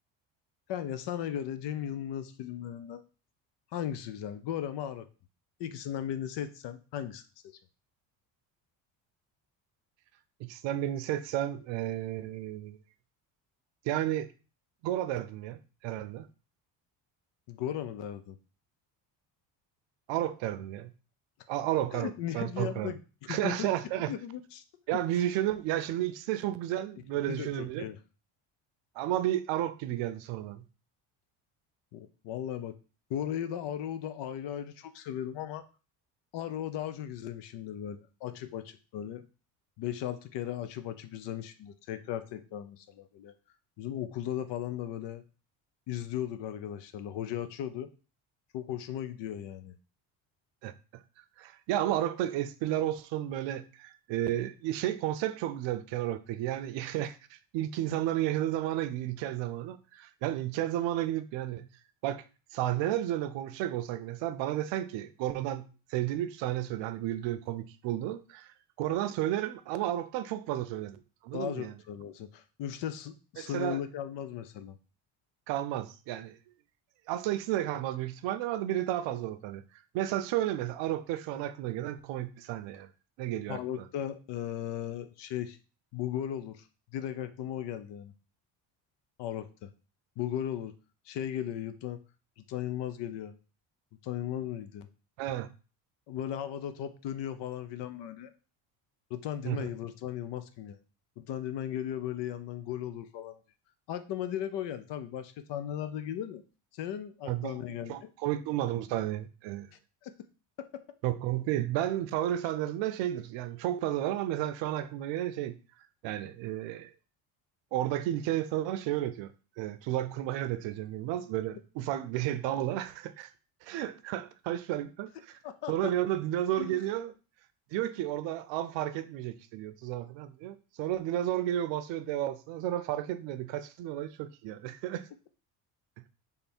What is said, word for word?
Kanka sana göre Cem Yılmaz filmlerinden hangisi güzel? Gora mı Arok mu? İkisinden birini seçsen hangisini seçeceksin? İkisinden birini seçsem eee, yani Gora derdim ya herhalde. Gora mı derdin? Arok derdim ya. A- Arok Arok. Ben Niye bir son anda kararım. ikileme girdin? Ya bir düşünün. Ya şimdi ikisi de çok güzel böyle İkisi de çok düşününce. iyi. Ama bir Arok gibi geldi sonradan. Vallahi bak Gora'yı da Arok'u da ayrı ayrı çok severim ama Arok'u daha çok izlemişimdir böyle. Açıp açıp böyle. Beş altı kere açıp açıp izlemişimdir. Tekrar tekrar mesela böyle. Bizim okulda da falan da böyle izliyorduk arkadaşlarla. Hoca açıyordu. Çok hoşuma gidiyor yani. Ya ama Arok'ta espriler olsun böyle eee, şey konsept çok güzel bir kere Arok'taki. Yani ilk insanların yaşadığı zamana gidiyor. İlkel zamana. Yani ilkel zamana gidip yani bak sahneler üzerine konuşacak olsak mesela bana desen ki Goro'dan sevdiğin üç sahne söyle. Hani güldüğün komik bulduğun. Goro'dan söylerim ama Arok'tan çok fazla söylerim. Daha Anladın mı çok yani? seviyorsun. Üçte sı- sınırlı Mesela kalmaz mesela. kalmaz. Yani aslında ikisi de kalmaz büyük ihtimalle ama biri daha fazla olur tabii. Mesela söyle mesela Arok'ta şu an aklına gelen komik bir sahne yani. Ne geliyor aklına? Faruk'ta eee, şey bu gol olur. Direkt aklıma o geldi yani. Faruk'ta. Bu gol olur. Şey geliyor Rıdvan, Rıdvan Yılmaz geliyor. Rıdvan Yılmaz mıydı? He. Böyle havada top dönüyor falan filan böyle. Rıdvan Dilmen, Rıdvan Yılmaz kim ya? Rıdvan Dilmen geliyor böyle yandan gol olur falan diyor. Aklıma direkt o geldi. Tabii başka sahneler de gelir de. Senin Ha, aklına ne ben geldi? çok komik bulmadım bu sahneyi. Ee, çok komik değil. Ben favori sahnelerimden şeydir. Yani çok fazla var ama mesela şu an aklıma gelen şey yani e, oradaki ilkel insanlara şey öğretiyor. E, tuzak kurmayı öğretiyor Cem Yılmaz. Böyle ufak bir damla taş farklı. Sonra bir anda dinozor geliyor. Diyor ki orada av fark etmeyecek işte diyor tuzağı falan diyor. Sonra dinozor geliyor basıyor devasına. Sonra fark etmedi. Kaçtın olayı çok iyi yani.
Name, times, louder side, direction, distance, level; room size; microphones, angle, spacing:
voice 1, 0.7-3.0 3.7-5.1 5.6-7.6 17.5-18.4 21.9-23.7 24.1-24.6 27.3-28.0 31.9-32.7 33.1-35.7 36.3-39.3 39.8-43.3 43.8-45.2 45.9-47.9 48.5-49.8 71.3-74.8 83.5-85.6 85.9-86.7 86.9-88.1 89.2-89.7 90.2-90.7 91.1-92.0 92.4-93.4 94.0-94.9 96.1-98.3 99.1-100.8 101.2-103.4 103.9-106.4 106.7-108.1 110.0-110.1 125.4-125.7 126.6-126.8, left 10 dB, 65° left, 0.8 m, -37 dB
voice 2, 10.4-12.8 13.8-14.3 14.8-16.3 20.1-20.9 21.5-22.9 23.3-24.1 24.9-27.8 29.0-30.6 50.6-50.7 51.4-61.7 62.0-62.2 62.5-71.7 73.4-73.8 75.5-76.4 77.1-79.6 79.9-82.9 83.2-83.9 95.2-95.5 99.4-99.7 107.3-107.6 107.9-109.7 111.0-115.5 116.0-116.9 117.7-123.3 123.6-125.1 125.7-127.1 127.7-135.0, right 13 dB, 70° right, 0.6 m, -32 dB
3.6 x 3.4 x 4.3 m
supercardioid pair, 85°, 47 cm